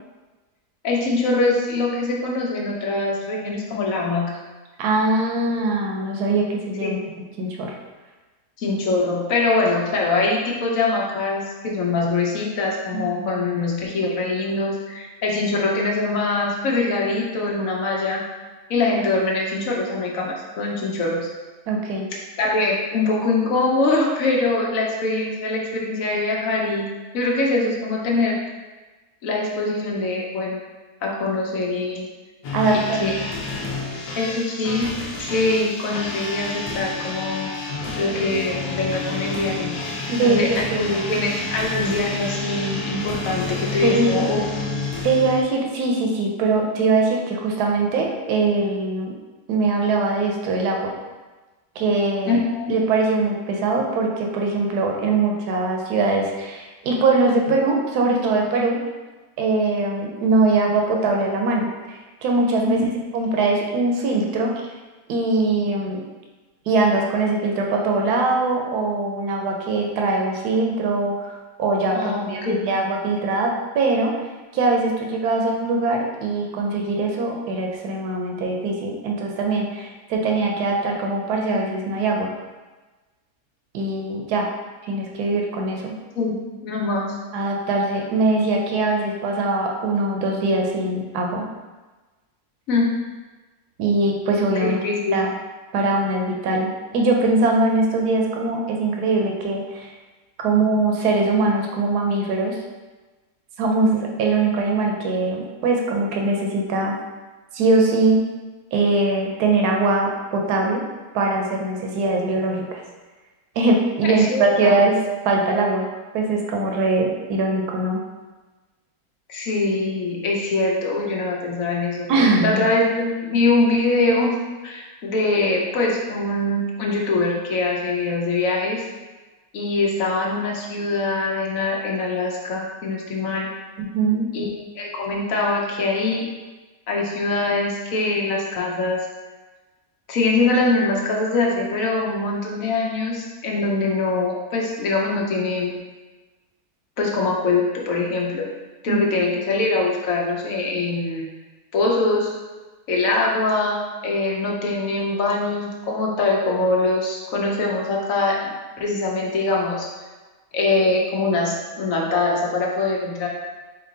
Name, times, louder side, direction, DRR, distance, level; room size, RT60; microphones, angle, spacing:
voice 1, 0.8-4.4 6.8-7.0 8.6-18.2 18.7-21.3 22.4-26.9 27.1-28.4 29.2-30.6 31.0-32.0 32.7-33.2 34.2-37.5 37.9-39.7 40.2-44.4 52.3-52.7 62.7-62.8 71.9-72.7 86.1-87.1 92.7-92.9 94.6-95.1 114.0-114.7 119.3-122.1 122.4-124.4 124.6-128.8 129.5-133.5 134.3-134.5 134.8-136.2 136.9-139.0 140.1-145.8 147.0-148.5 148.8-151.3 151.7-152.3 152.9-159.9 160.5-163.3, left 3 dB, 65° left, -1 dB, 1.1 m, -23 dB
voice 2, 4.8-7.0 7.4-7.7 12.9-13.4 21.7-22.1 32.5-33.1 40.1-41.0 43.8-44.2 45.0-49.1 49.5-50.9 51.8-52.4 52.7-58.8 59.4-62.9 63.1-64.6 65.1-66.0 66.7-74.1 74.5-82.3 83.7-84.5 84.9-86.0 87.3-91.5 93.8-94.8 95.1-95.3 95.7-99.9 100.4-102.6 103.6-106.9 107.5-108.2 108.7-110.8 111.1-112.8 113.6-115.0 115.2-118.0 122.1-122.6 133.8-134.3 148.9-149.0, right 3 dB, 80° right, 1 dB, 1.2 m, -22 dB
sound 1, 32.4-45.4, left 3 dB, 90° left, 1.3 m, -30 dB
4.5 x 3.1 x 3.8 m, 1.2 s
omnidirectional pair, 1.6 m